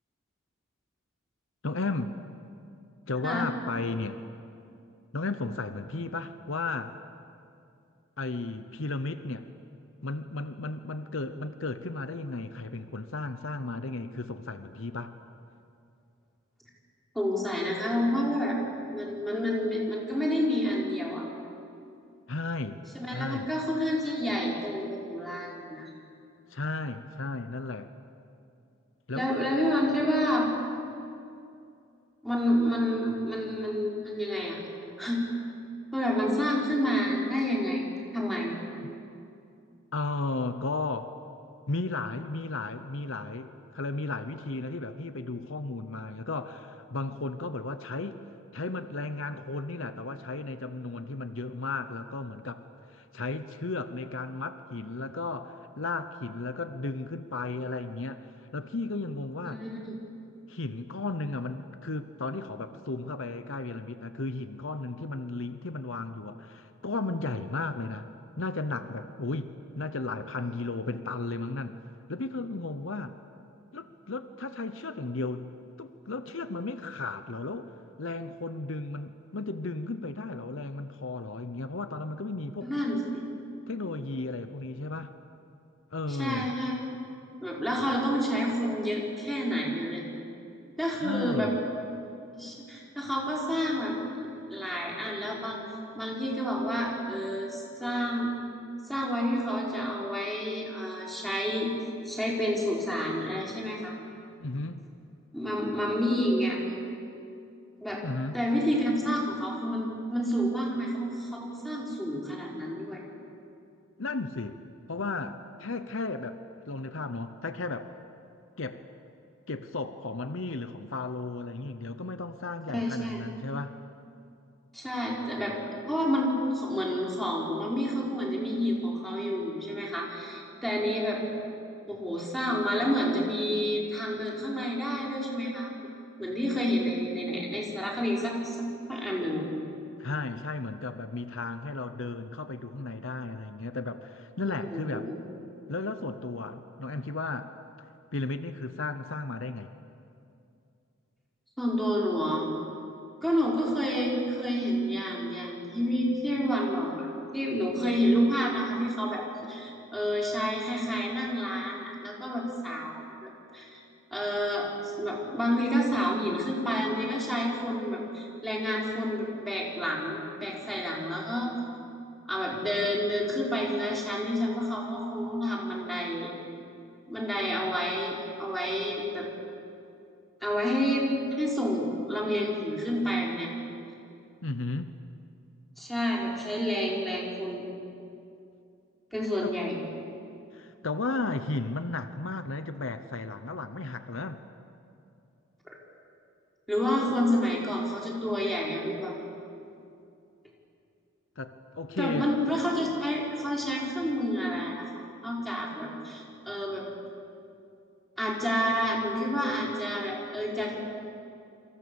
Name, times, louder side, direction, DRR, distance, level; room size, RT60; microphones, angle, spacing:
voice 1, 1.6-2.2 3.1-4.2 5.1-7.0 8.2-9.5 10.0-15.1 22.3-22.8 23.1-23.5 26.5-27.9 29.1-29.3 38.8-38.9 39.9-41.1 41.7-48.2 48.5-52.6 52.9-58.2 58.5-59.6 60.5-68.1 68.4-71.8 72.1-73.1 73.7-75.5 75.8-77.7 78.0-82.7 83.7-85.1 85.9-86.5 91.0-91.6 104.4-104.8 108.0-108.4 114.0-114.6 114.9-116.4 116.7-117.9 118.6-118.9 119.5-123.8 140.0-145.1 145.7-147.5 148.1-149.7 184.4-185.0 189.4-189.5 190.5-194.4 201.4-202.3, left 3 dB, 70° left, 10 dB, 0.9 m, -34 dB
voice 2, 17.1-18.6 18.9-21.3 22.9-25.8 29.2-30.5 32.2-34.6 35.0-35.3 35.9-37.9 38.1-38.6 59.4-59.9 82.6-83.2 86.2-87.0 87.4-90.0 90.8-91.5 92.3-95.6 95.9-98.3 98.9-101.7 102.0-103.9 105.3-106.6 107.8-108.0 108.3-113.0 122.7-123.2 124.7-125.6 125.9-131.2 131.9-135.7 136.2-139.4 144.5-145.1 151.6-152.5 153.2-163.8 164.1-171.5 172.3-176.3 177.1-179.3 180.4-181.1 181.4-183.5 185.8-187.6 189.1-189.8 196.7-199.2 202.0-206.9 208.2-210.8, equal, ahead, -4 dB, 4.7 m, -29 dB
28.0 x 24.0 x 7.1 m, 2.5 s
head